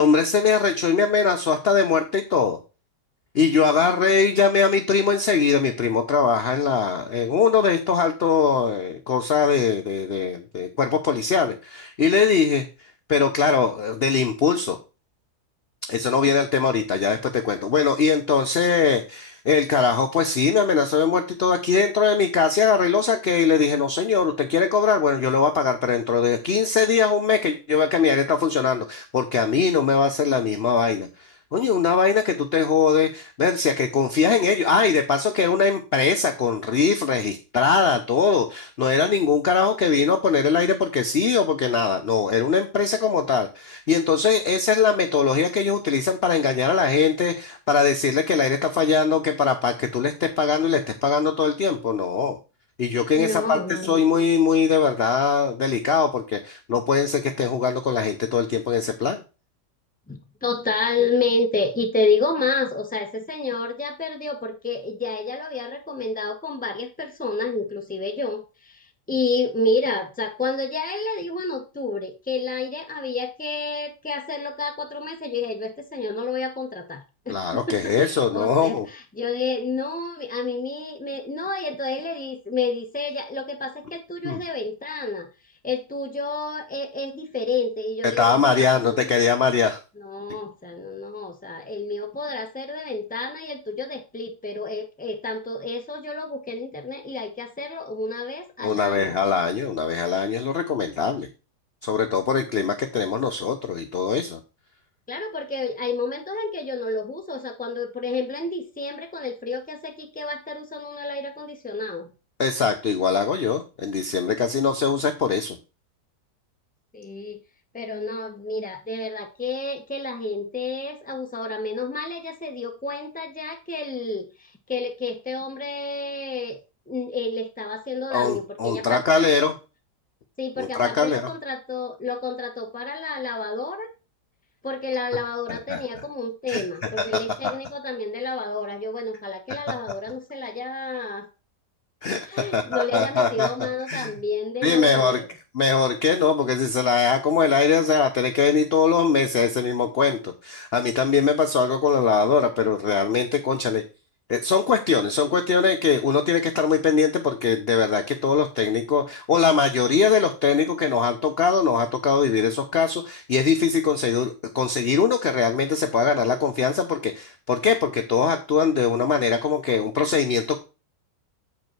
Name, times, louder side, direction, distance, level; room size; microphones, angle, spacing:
voice 1, 0.0-2.6 3.3-12.6 13.1-14.8 15.9-52.4 52.8-59.2 77.3-78.9 84.2-84.4 88.2-89.8 98.6-101.3 101.8-104.4 112.4-115.6 128.1-129.5 130.6-131.3 135.5-135.8 136.5-137.0 142.0-143.5 143.9-144.1 144.6-145.2 145.5-153.8 154.3-170.6, left 6 dB, 55° left, 0.7 m, -21 dB
voice 2, 53.1-54.0 60.1-85.3 85.6-89.1 90.0-99.1 105.1-112.1 116.9-117.4 117.7-126.6 126.9-129.3 130.4-133.9 134.6-141.3 142.2-145.3, left 3 dB, 5° left, 0.9 m, -29 dB
8.3 x 5.3 x 4.5 m
omnidirectional pair, 1.8 m